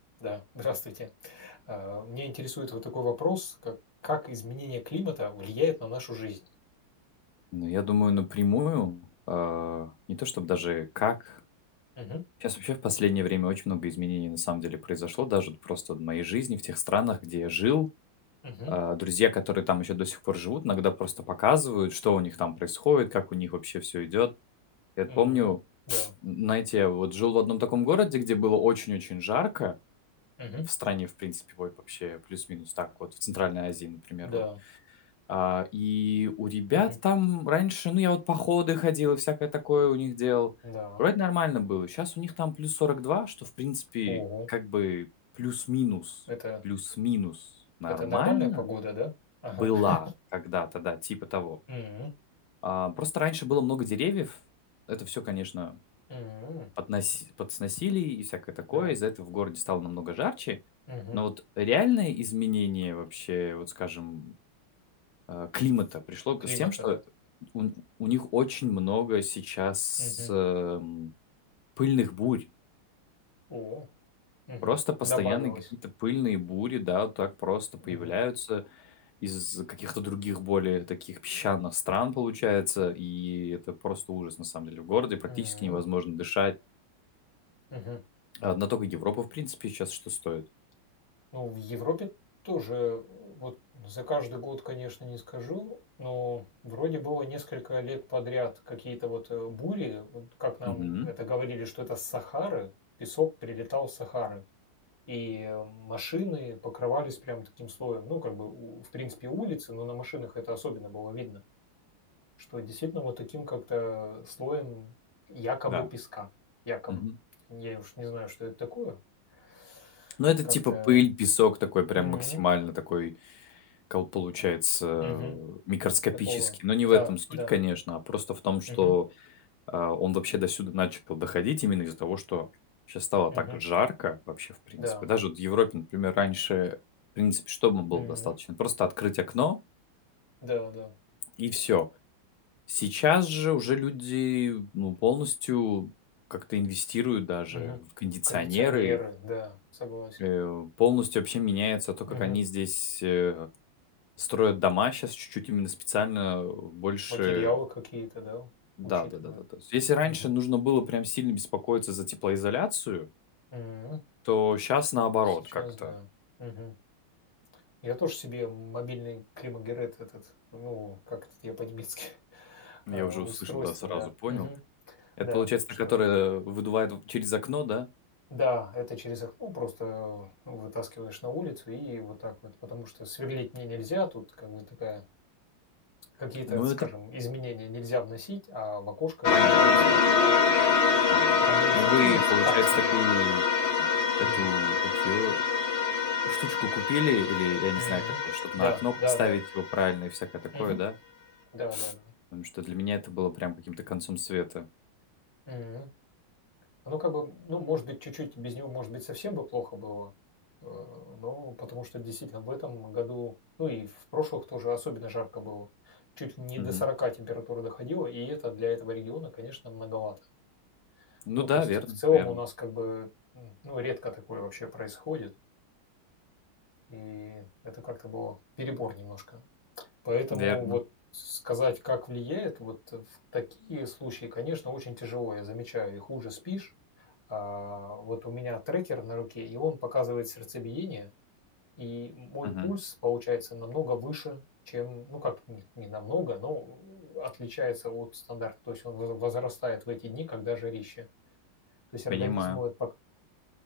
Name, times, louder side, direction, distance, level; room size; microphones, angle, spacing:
voice 1, 0.2-3.7 4.0-6.4 12.0-12.2 18.4-18.8 25.1-25.5 25.9-26.1 30.4-30.7 34.2-34.6 36.7-37.0 40.6-41.0 44.1-44.5 46.3-46.6 48.0-49.1 49.4-50.0 51.7-52.1 56.1-56.7 58.7-58.9 60.9-61.2 66.4-67.0 70.0-70.3 73.5-73.9 74.5-74.7 75.0-75.7 77.8-78.1 85.3-85.8 87.7-88.0 91.3-92.1 92.4-102.7 103.0-104.4 105.1-111.4 112.5-114.9 115.3-116.3 116.6-117.0 117.5-119.0 119.4-120.2 120.4-121.0 121.9-122.4 125.0-125.4 126.3-126.5 126.8-127.5 128.7-128.9 133.3-133.6 134.8-135.1 137.9-138.3 140.4-140.9 147.5-147.8 148.2-150.2 152.1-152.4 157.1-157.7 157.9-158.5 158.8-158.9 159.2-159.4 160.0-160.1 163.5-164.0 165.3-166.0 166.4-166.7 167.8-174.6 174.9-175.5 175.8-176.0 178.3-182.3 182.7-185.0 186.2-189.8 191.5-192.9 193.8-193.9 194.2-194.5 197.8-198.2 198.5-199.4 200.5-200.8 201.5-202.0 205.5-205.9 206.8-210.1 210.6-213.3 213.6-220.1 221.4-221.5 222.0-223.1 223.3-225.3 226.9-229.4 229.8-230.8 231.1-236.7 237.3-241.1 241.8-251.0 251.9-252.9, left 5 dB, 15° left, 1.2 m, -34 dB
voice 2, 7.5-9.0 9.3-11.4 12.4-17.9 18.7-24.3 25.0-25.6 25.9-29.7 30.7-34.4 35.3-40.5 41.0-44.2 44.5-45.1 45.4-46.2 46.6-47.5 47.8-48.6 49.5-50.1 50.4-51.6 52.6-54.4 54.9-55.8 56.8-60.6 61.1-64.3 65.3-67.0 67.5-67.7 68.0-71.1 71.8-72.5 74.6-75.5 76.0-78.6 79.2-86.6 88.4-90.4 100.7-101.1 115.7-115.8 116.9-117.1 120.2-123.6 123.9-127.2 127.5-129.1 129.7-132.5 132.9-136.8 137.2-139.6 141.4-141.9 142.7-145.9 146.3-149.0 150.2-153.5 154.2-157.5 158.8-163.1 164.2-165.9 172.9-174.5 175.2-177.9 186.5-186.8 189.3-189.9 191.1-191.4 191.7-192.6 192.9-193.4 194.2-195.4 196.3-198.9 199.2-199.4 199.7-200.3 200.6-200.9 201.7-201.9 202.3-204.6 216.6-216.8 221.3-222.3 230.3-230.8 242.4-242.7 252.1-252.6, left 9 dB, 75° left, 1.4 m, -28 dB
sound 1, 189.2-199.9, left 6 dB, 50° left, 0.9 m, -25 dB
6.6 x 2.2 x 3.4 m
omnidirectional pair, 2.3 m